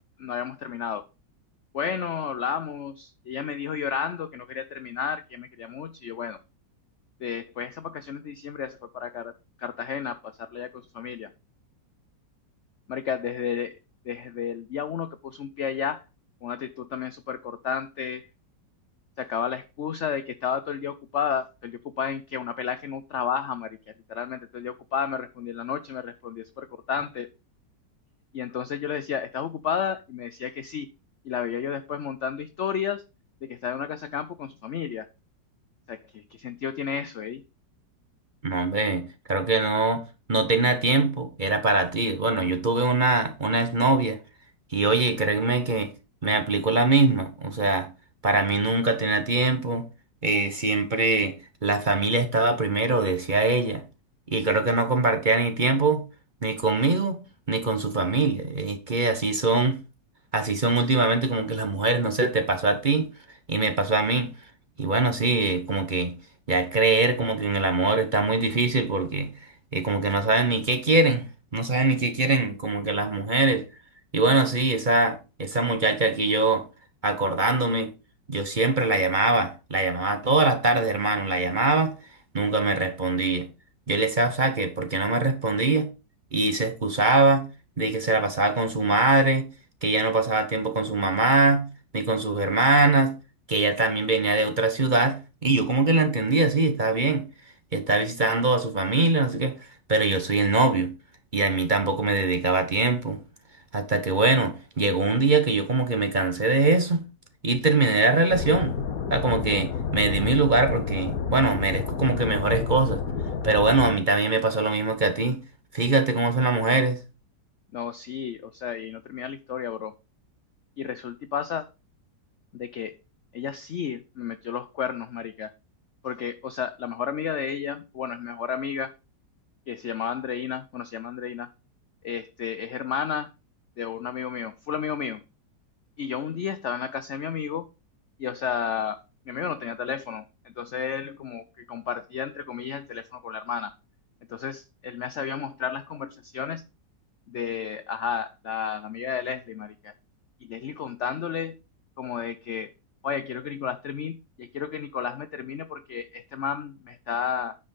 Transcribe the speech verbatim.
no habíamos terminado. Bueno, hablamos, y ella me dijo llorando que no quería terminar, que ella me quería mucho, y yo, bueno, después de esas vacaciones de diciembre ya se fue para Car- Cartagena a pasarla ya con su familia. Marica, desde, desde el día uno que puso un pie allá, con una actitud también súper cortante, sacaba la excusa de que estaba todo el día ocupada, todo el día ocupada en que una pelada que no trabaja, marica, literalmente todo el día ocupada, me respondía en la noche, me respondía súper cortante, y entonces yo le decía, ¿estás ocupada? Y me decía que sí, y la veía yo después montando historias de que estaba en una casa campo con su familia. O sea, ¿qué, qué sentido tiene eso, eh? No, hombre, creo que no, no tenía tiempo, era para ti. Bueno, yo tuve una, una exnovia y oye, créeme que me aplicó la misma. O sea, para mí nunca tenía tiempo, eh, siempre la familia estaba primero, decía ella. Y creo que no compartía ni tiempo ni conmigo ni con su familia. Es que así son, así son últimamente como que las mujeres, no sé, te pasó a ti y me pasó a mí. Y bueno, sí, como que ya creer como que en el amor está muy difícil porque eh, como que no saben ni qué quieren, no saben ni qué quieren como que las mujeres. Y bueno, sí, esa, esa muchacha que yo acordándome, yo siempre la llamaba, la llamaba todas las tardes, hermano, la llamaba, nunca me respondía. Yo le decía, o sea, que ¿por qué no me respondía? Y se excusaba de que se la pasaba con su madre, que ya no pasaba tiempo con su mamá, ni con sus hermanas, que ella también venía de otra ciudad. Y yo como que la entendía, sí, está bien, está visitando a su familia, no sé qué, pero yo soy el novio y a mí tampoco me dedicaba tiempo. Hasta que bueno, llegó un día que yo como que me cansé de eso y terminé la relación. O sea, como que me di mi lugar porque, bueno, merezco como que mejores cosas. Pero bueno, a mí también me pasó lo mismo que a ti. Fíjate cómo son las mujeres. No, sí, o sea, y no termina la historia, bro. Y resulta y pasa de que ella sí me metió los cuernos, marica. Porque, o sea, la mejor amiga de ella, bueno, es mejor amiga, que se llamaba Andreina, bueno, se llama Andreina, este, es hermana de un amigo mío, full amigo mío. Y yo un día estaba en la casa de mi amigo, y, o sea, mi amigo no tenía teléfono, entonces él como que compartía, entre comillas, el teléfono con la hermana. Entonces, él me sabía mostrar las conversaciones de, ajá, la, la amiga de Leslie, marica. Y Leslie contándole como de que, oye, quiero que Nicolás termine, y quiero que Nicolás me termine porque este man me está,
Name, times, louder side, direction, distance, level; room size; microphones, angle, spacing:
voice 1, 0.2-1.0 1.7-6.4 7.2-9.3 9.6-11.3 12.9-13.7 14.0-16.0 16.4-18.3 19.2-23.8 24.1-27.3 28.3-30.9 31.2-33.0 33.4-35.1 35.9-37.4 117.7-119.9 120.8-121.7 122.5-122.9 123.3-125.5 126.0-128.9 129.7-131.5 132.0-133.3 133.8-135.2 136.0-137.7 138.2-139.0 139.3-143.7 144.3-146.6 147.3-149.9 150.4-151.6 152.0-152.7 153.0-157.6, left 8 dB, 80° left, 0.6 m, -32 dB
voice 2, 38.4-39.0 39.3-40.0 40.3-44.2 44.7-45.9 46.2-47.9 48.2-49.8 50.2-51.3 51.6-53.8 54.3-56.0 56.4-57.2 57.5-59.8 60.3-63.1 63.5-64.3 64.8-66.2 66.5-69.3 69.7-71.2 71.5-73.6 74.1-76.7 77.0-77.9 78.3-81.9 82.3-83.5 83.9-85.9 86.3-87.5 87.8-89.5 89.8-91.7 91.9-93.1 93.5-97.2 97.7-99.5 99.9-100.9 101.3-103.2 103.7-107.1 107.4-108.7 109.1-113.0 113.4-115.4 115.7-117.0, right 3 dB, 35° right, 1.0 m, -23 dB
sound 1, 108.3-114.0, left 6 dB, 55° left, 1.6 m, -30 dB
9.5 x 5.1 x 5.4 m
omnidirectional pair, 1.9 m